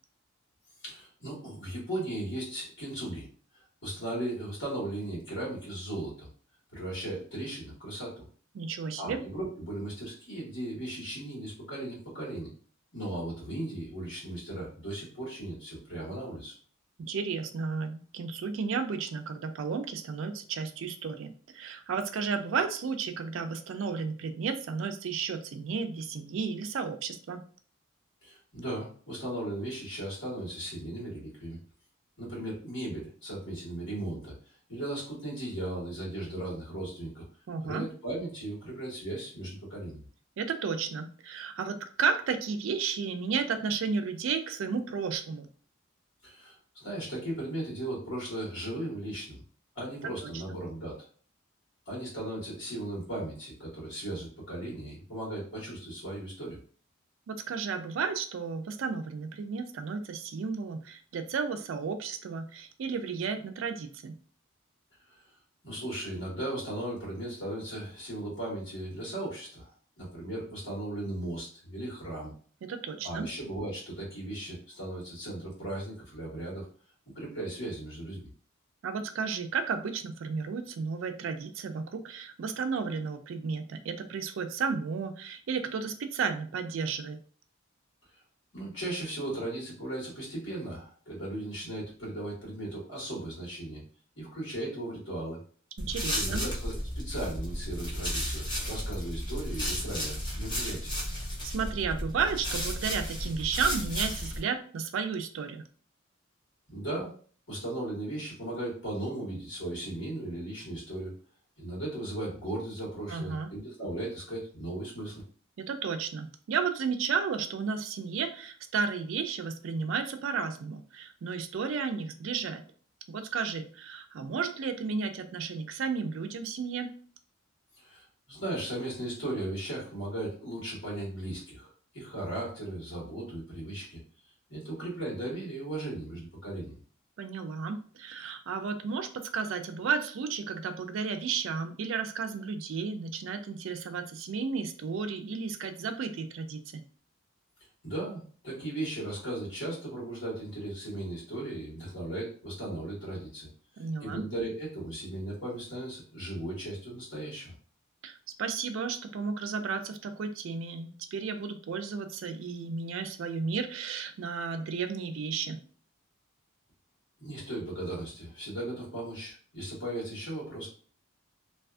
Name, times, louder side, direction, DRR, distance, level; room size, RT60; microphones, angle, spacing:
voice 1, 0.8-3.3 3.5-6.3 6.7-8.2 9.0-12.5 12.9-16.5 28.2-31.6 32.2-37.2 37.6-40.0 46.2-49.4 49.7-51.1 51.8-56.6 65.6-72.3 73.0-76.6 77.1-78.3 88.5-93.8 94.1-95.4 96.1-100.9 106.7-107.1 107.5-111.1 111.6-115.2 127.8-134.0 134.5-136.7 147.8-153.5 154.0-157.5 167.2-170.7, right 1 dB, 65° left, -5 dB, 1.4 m, -37 dB
voice 2, 8.5-9.2 17.0-27.4 37.5-37.9 40.4-45.5 50.2-50.3 57.3-64.2 72.6-73.3 78.8-87.2 95.8-96.4 101.5-105.6 113.1-113.5 115.6-122.6 123.1-126.9 137.2-146.8 153.8-154.2 158.0-165.6, right 5 dB, 70° right, 8 dB, 0.3 m, -33 dB
sound 1, 95.8-104.4, equal, 20° left, 0.6 m, -33 dB
2.6 x 2.3 x 2.4 m, 0.43 s
head